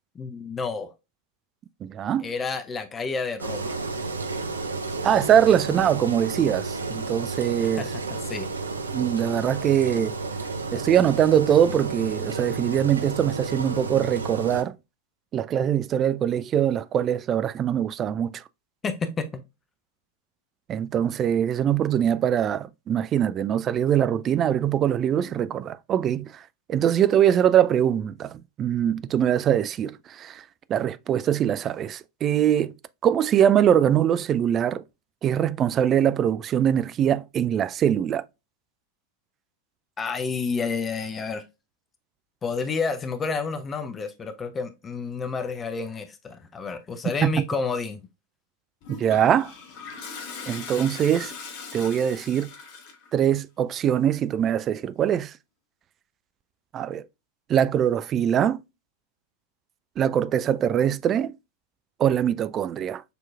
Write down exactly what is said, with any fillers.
No, ¿Ya? era la caída de Roma. Ah, está relacionado, como decías. Entonces, Sí. mm, la verdad que estoy anotando todo porque, o sea, definitivamente esto me está haciendo un poco recordar las clases de historia del colegio, las cuales la verdad es que no me gustaban mucho. Entonces, es una oportunidad para, imagínate, ¿no? Salir de la rutina, abrir un poco los libros y recordar. Ok, entonces yo te voy a hacer otra pregunta. Mm, y tú me vas a decir la respuesta si la sabes. Eh, ¿cómo se llama el organulo celular que es responsable de la producción de energía en la célula? Ay, ay, ay, ay, a ver. Podría, se me ocurren algunos nombres, pero creo que mm, no me arriesgaré en esta. A ver, usaré mi comodín. ¿Ya? Entonces, te voy a decir tres opciones y tú me vas a decir cuál es. A ver, la clorofila, la corteza terrestre o la mitocondria.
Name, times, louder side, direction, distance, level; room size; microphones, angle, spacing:
voice 1, 0.1-0.9 2.2-3.8 7.6-8.5 18.8-19.4 40.0-41.4 42.4-48.1, left 4 dB, 20° left, 0.5 m, -30 dB
voice 2, 1.8-2.3 5.0-7.8 8.9-10.2 10.7-14.8 15.3-18.4 20.7-26.4 26.7-30.4 30.7-32.7 33.0-34.8 35.2-38.2 47.2-47.3 48.9-49.5 50.5-51.3 51.7-52.5 53.1-55.3 56.7-57.0 57.5-58.6 60.0-61.4 62.0-63.0, right 9 dB, 30° right, 0.3 m, -22 dB
Engine, 3.4-14.6, right 3 dB, 75° right, 0.6 m, -32 dB
Toilet flush, 48.8-53.1, left 5 dB, 45° left, 1.1 m, -40 dB
6.7 x 3.0 x 2.3 m
figure-of-eight pair, 90°, 0 cm